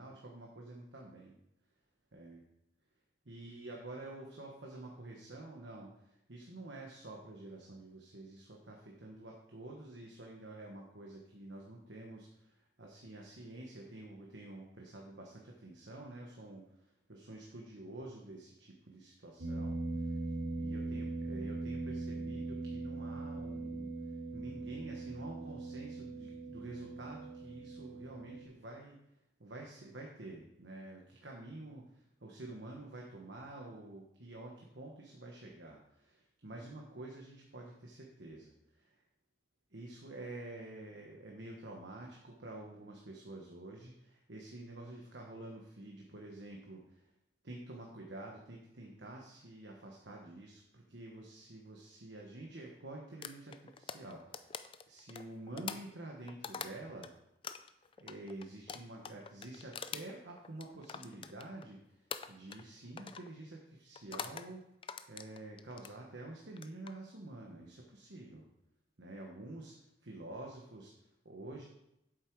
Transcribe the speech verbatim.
acho que alguma coisa não está bem. É, e agora eu só vou fazer uma correção, não. Isso não é só para a geração de vocês, isso está afetando a todos e isso ainda é uma coisa que nós não temos, assim, a ciência, eu tenho, eu tenho prestado bastante atenção, né? Eu sou um, eu sou um estudioso desse tipo de situação e eu tenho, eu tenho percebido que não há um, ninguém, assim, não há um consenso de, do resultado que isso realmente vai, vai, vai ter, né? Que caminho o ser humano vai tomar, o que, a que ponto isso vai chegar. Mas uma coisa a gente pode ter certeza, isso é, é meio traumático para algumas pessoas hoje, esse negócio de ficar rolando feed, por exemplo, tem que tomar cuidado, tem que tentar se afastar disso, porque você, você, a gente é com a inteligência artificial, se o humano entrar dentro dela, é, existe, uma, existe até uma possibilidade de sim, inteligência artificial é, causar até um extermínio na raça humana. Isso é possível, né? Alguns filósofos hoje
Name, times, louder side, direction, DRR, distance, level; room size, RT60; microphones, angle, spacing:
voice 1, 0.0-1.3 2.1-2.4 3.2-20.2 20.6-23.9 24.3-29.0 29.4-38.5 38.8-38.9 39.7-47.0 47.4-54.5 54.9-57.1 58.0-61.8 62.3-64.6 65.1-68.4 69.0-69.7 70.0-70.9 71.2-71.6, right 2 dB, 70° right, -1 dB, 1.3 m, -49 dB
sound 1, 19.4-28.4, right 2 dB, 90° right, 2.5 m, -40 dB
sound 2, 53.2-57.1 57.4-61.7 62.1-62.7 63.0-63.3 63.9-64.5 64.8-65.9 66.5-66.9, left 6 dB, 30° left, 0.4 m, -44 dB
8.1 x 7.6 x 4.7 m, 0.83 s
head